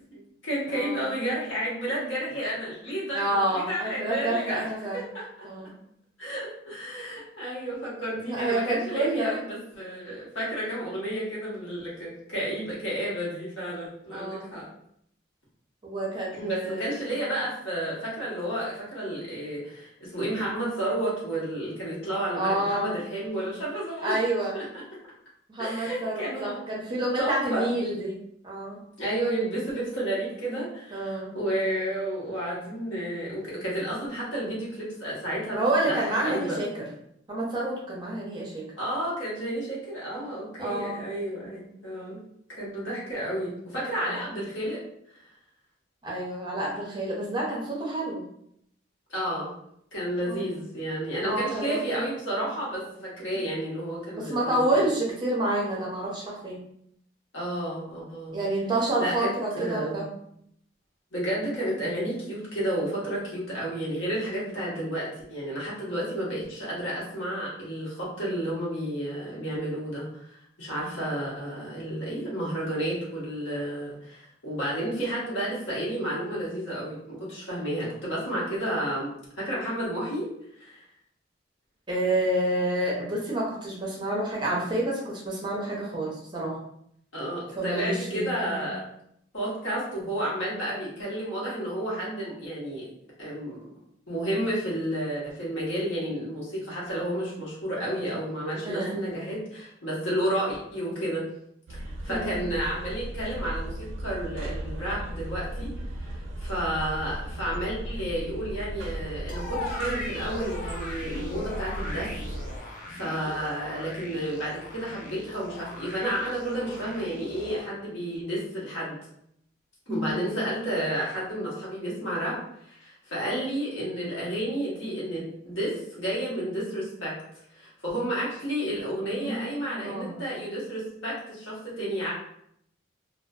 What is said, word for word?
ك كئيب أوي، جرحي عيد ميلاد جرحي أنا، ليه طيب؟ ليه اه، تعمل عيد عيد ميلاد جرحي جرحي؟ انا فعلا. تمام. أيوه لا، فكرتيني، هي هو ما كانش كئيب أوي، لذيذة. بس فاكرة كام أغنية كده من الكئيبة كآبة دي فعلا، عندك اه، حق. هو كان بس ما كانش ليا بقى في فاكره اللي هو فاكره ال- إيه اسمه ايه، محمد ثروت، وال كانوا يطلعوا على المرايه، محمد اه، الحلو ولا مش عارفه اسمه ايه. ايوه، محمد ثروت كانوا صح، كان في الاغنيه بتاعت تحفه. النيل دي. اه. ايوه يلبسوا لبس غريب كده اه، و... وقاعدين، وك- وكانت اصلا حتى الفيديو كليبس ساعتها هو اللي كان بتضحك معاه هاني قلبك. شاكر. محمد ثروت وكان معاه هاني شاكر. اه كان جاني شاكر، اه اوكي، اه. ايوه ايوه اه. كانوا ضحك قوي. وفاكره علاء عبد الخالق. ايوه، علاء عبد الخالق، بس ده كان صوته حلو. اه كان اه. لذيذ يعني، انا ما اه، كانش كان ليا فيه قوي لطيف. بصراحة، بس فاكراه يعني ان هو كان بس ما لذيذ. طولش كتير معانا ده، معرفش راح فين. اه اه. يعني انتشر لا فترة كانت كده وده. بجد كانت اغاني كيوت كده، وفترة كيوت قوي يعني، غير الحاجات بتاعت دلوقتي يعني. انا حتى دلوقتي ما بقتش قادرة اسمع الخبط اللي هما بي بيعملوه ده. مش عارفة ال... ايه المهرجانات وال وبعدين في حد بقى لسه قايل لي معلومة لذيذة قوي ما كنتش فاهماها، كنت بسمع كده. فاكرة محمد محي؟ آه بصي، ما كنتش بسمع له حاجة، عارفاه بس كنتش بسمع له حاجة خالص بصراحة. اه طلع لي فماليش كده فيه. بودكاست وهو عمال بقى بيتكلم، واضح ان هو حد م- يعني أم، مهم في ال- في المجال يعني، الموسيقى، حتى لو هو مش مشهور قوي او ما عملش نفس النجاحات، بس له رأي وكده. فكان عمال يتكلم على موسيقى ال- الراب دلوقتي. ف... فعمال يقول يعني، انا ما كنتش فاهم في الاول يعني الموضة بتاعت الدس. ف لكن بعد كده حبيتها ومش عارفه ايه، فانا قاعده كده مش فاهمه يعني ايه حد بيدس لحد. وبعدين سالت حد من اصحابي بيسمع راب، فقال لي ان الاغاني دي، ان ديس جايه من disrespect. فهم اكشلي الاغنيه قايمه على ان انت اه. you disrespect الشخص التاني.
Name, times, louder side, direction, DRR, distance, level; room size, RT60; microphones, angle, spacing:
voice 1, 0.1-4.6 4.9-5.5 6.2-14.6 16.3-24.2 24.5-24.8 25.6-26.6 26.9-27.7 29.0-35.6 35.8-36.6 38.8-42.2 42.5-44.8 45.1-45.2 49.1-49.5 49.9-54.8 57.3-58.3 59.0-59.3 59.5-60.0 61.1-80.3 80.6-80.8 87.1-88.8 89.3-92.8 93.2-93.6 94.1-101.3 101.8-105.7 106.0-112.1 112.4-119.0 119.9-127.2 127.5-132.1, right 1 dB, 75° left, -6 dB, 1.1 m, -31 dB
voice 2, 0.7-1.0 3.1-5.0 5.4-5.7 8.2-9.4 14.1-14.5 15.8-17.0 22.3-22.9 24.0-24.5 25.5-28.2 28.4-28.8 30.9-31.4 35.5-36.8 37.3-38.6 40.6-41.0 44.0-44.3 46.0-48.2 50.3-50.4 51.2-52.0 54.1-56.6 58.3-60.1 81.9-86.6 87.6-88.7 98.6-99.0 102.1-102.3 119.9-120.1 129.1-130.2, right 1 dB, 25° right, -3 dB, 0.5 m, -29 dB
sound 1, 101.7-112.6, right 1 dB, 90° right, 0.4 m, -36 dB
sound 2, 109.3-117.6, left 2 dB, 40° left, 0.5 m, -38 dB
2.5 x 2.3 x 2.2 m, 0.72 s
head